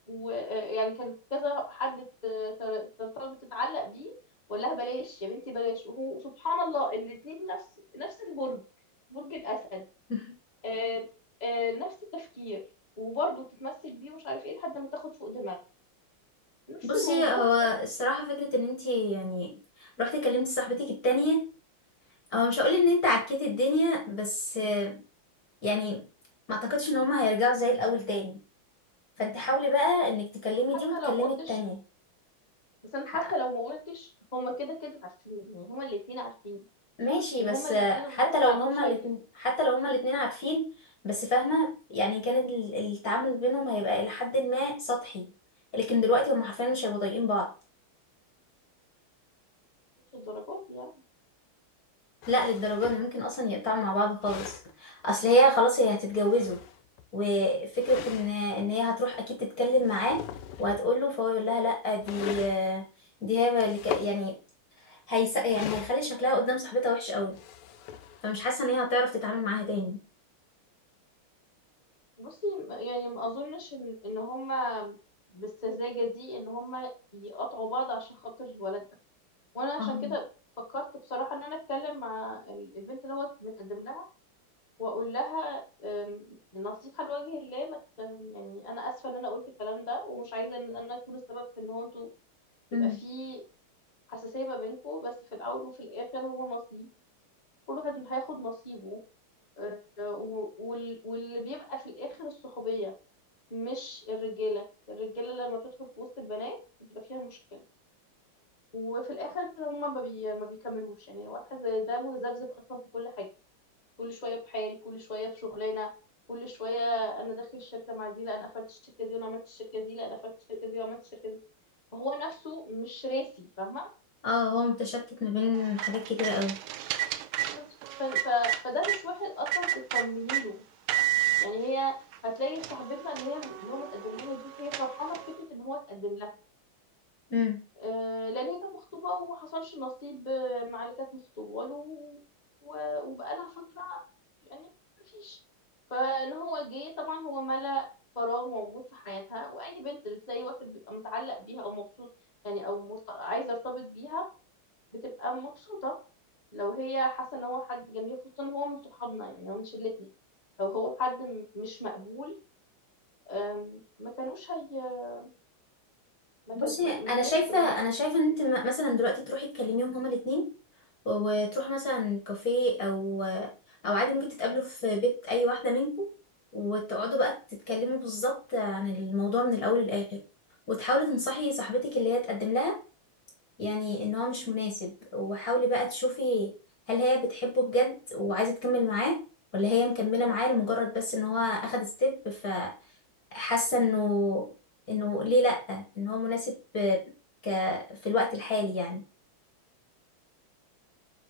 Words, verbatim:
ويعني كان كذا حد تفضل تتعلق بيه وقال لها بلاش يا بنتي بلاش. وهو سبحان الله الاثنين نفس نفس البرج، برج الاسد، آه آه نفس التفكير، وبرضه تتمثل بيه ومش عارف ايه لحد ما تاخد فوق دماغها. نفس بصي الموضوع. هو الصراحة فكرة ان انتي يعني رحتي كلمتي صاحبتك التانية، او مش هقول ان انت عكيتي الدنيا، بس آه، يعني ما اعتقدش ان هما هيرجعوا زي الاول تاني. فانت حاولي بقى انك تكلمي دي حتى لو ما وتكلمي قلتش، التانية. بس انا حتى لو ما قلتش هما كده كده عارفين، يعني هما الاثنين عارفين، ماشي، وهما بس آه، الاثنين حتى المفروض لو يعرفوا هما شايفين. الاتنين حتى لو هما الاتنين عارفين، بس فاهمة يعني كان ال- التعامل بينهم هيبقى إلى حد ما سطحي، لكن دلوقتي هما حرفيا مش هيبقوا طايقين بعض. مش الدرجات دي يعني. لا للدرجة دي، ممكن أصلا يقطعوا مع بعض خالص. أصل هي خلاص هي هتتجوزوا، وفكرة إن إن هي هتروح أكيد تتكلم معاه وهتقوله، فهو يقول لها لأ دي آه، دي هي اللي ك- يعني هيس يعني هيخلي شكلها قدام صاحبتها وحش قوي، فمش حاسة إن هي هتعرف تتعامل معاها تاني. بصي يعني ما اظنش ان ان هما بالسذاجه دي ان هما يقطعوا بعض عشان خاطر الولد ده. وانا عشان اه كده فكرت بصراحه ان انا اتكلم مع ال- البنت اللي هو بتقدم لها واقول لها أم، نصيحه لوجه الله، ما ت- يعني انا اسفه ان انا قلت الكلام ده ومش عايزه ان انا اكون السبب في ان هو انتوا يبقى أمم. في حساسيه ما بينكم، بس في الاول وفي الاخر هو نصيب، كل واحد هياخد نصيبه. أه، و- وال- واللي بيبقى في الاخر الصحوبيه مش الرجاله. الرجاله لما بتدخل في وسط البنات بتبقى فيها مشكله، وفي الاخر هما ما, بي... ما بيكملوش. يعني واحد زي ده متذبذب اصلا في كل حاجه، كل شويه بحال، كل شويه في شغلانه، كل شويه انا داخل الشركه مع دي، لا انا قفلت الشركه دي وانا عملت الشركه دي، لا انا قفلت الشركه دي وعملت الشركه دي. هو نفسه مش راسي، فاهمه؟ اه هو متشتت ما بين حاجات كتيرة قوي. ف... ف... فده مش واحد اصلا تطمني له. يعني هي هتلاقي صاحبتنا اللي هي اللي هو متقدم له دي هي فرحانه بفكره ان هو اتقدم لها، امم آه، لان هي كانت مخطوبه وما حصلش نصيب آه، مع اللي كانت مخطوبه له، و- وبقالها فتره يعني مفيش. فان هو جه طبعا هو ملا فراغ موجود في حياتها، واي بنت بتلاقي واحد بيبقى متعلق بيها او مبسوط يعني او مرت- عايزه ارتبط بيها بتبقى مبسوطه لو هي حاسه ان هو حد جميل، خصوصا هو من صحابنا يعني هو من شلتنا. لو هو حد م- مش مقبول آم، ما كانوش هي ما كان بصي انا مش شايفة هيفرق معاهم. انا شايفة ان انت م- مثلا دلوقتي تروحي تكلميهم هما الاتنين، وتروح مثلا كافيه او او عادي ممكن تتقابلوا في بيت اي واحده منكم، وتقعدوا بقى تتكلموا بالظبط عن الموضوع من الاول للاخر، وتحاولي تنصحي صاحبتك اللي هي تقدم لها يعني ان هو مش مناسب، وحاولي بقى تشوفي هل هي بتحبه بجد وعايزه تكمل معاه، ولا هي مكمله معاه لمجرد بس ان هو اخد ستيب، فحاسه انه انه ليه لا ان هو مناسب ك في الوقت الحالي يعني.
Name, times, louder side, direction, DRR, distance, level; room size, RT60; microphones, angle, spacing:
voice 1, 0.1-4.1 4.5-7.6 7.9-8.6 9.1-9.8 10.6-11.1 11.4-12.6 13.0-15.6 16.7-17.4 30.7-31.6 32.9-36.6 37.4-39.1 50.1-50.9 72.2-75.0 75.3-78.8 79.5-80.3 80.6-84.0 84.8-92.1 92.7-93.4 94.1-96.9 97.7-99.0 99.6-102.9 103.5-106.6 106.9-107.6 108.7-113.3 114.0-115.9 116.3-120.3 120.6-121.0 121.2-121.4 121.9-123.9 127.5-127.7 128.0-130.6 131.4-131.9 132.2-135.2 135.5-136.3 137.8-141.1 141.4-142.2 142.6-143.5 143.7-144.0 144.5-144.7 145.1-145.4 145.9-147.9 148.1-152.1 152.4-154.3 155.0-156.0 156.5-160.1 160.6-162.4 163.3-165.3 166.5-167.8, left 1 dB, 20° left, -1 dB, 1.7 m, -35 dB
voice 2, 16.8-19.5 19.8-21.4 22.3-25.0 25.6-26.0 26.5-28.4 29.2-31.8 37.0-40.7 41.0-45.3 45.7-47.5 52.3-56.6 57.1-60.2 60.6-62.9 63.2-64.4 64.9-67.4 68.2-70.0 79.8-80.1 92.7-93.0 124.2-126.5 137.3-137.6 166.5-170.5 171.1-173.5 173.8-176.1 176.5-177.4 177.7-180.2 180.7-182.8 183.6-186.5 186.9-189.2 189.5-192.7 193.3-194.5 194.9-197.0 197.4-199.0, left 2 dB, 45° left, 0 dB, 1.9 m, -27 dB
sound 1, 52.2-53.1 54.0-54.7 56.0-57.1 57.7-58.3 59.1-59.2 59.7-60.9 62.0-62.6 63.5-64.1 65.5-66.3 67.2-68.4, left 9 dB, 85° left, 1.6 m, -39 dB
sound 2, 125.6-129.0 129.5-130.4 130.9-131.5 132.1-132.2 132.6-135.4, right 13 dB, 80° right, 1.4 m, -31 dB
7.9 x 4.5 x 3.0 m, 0.33 s
omnidirectional pair, 2.3 m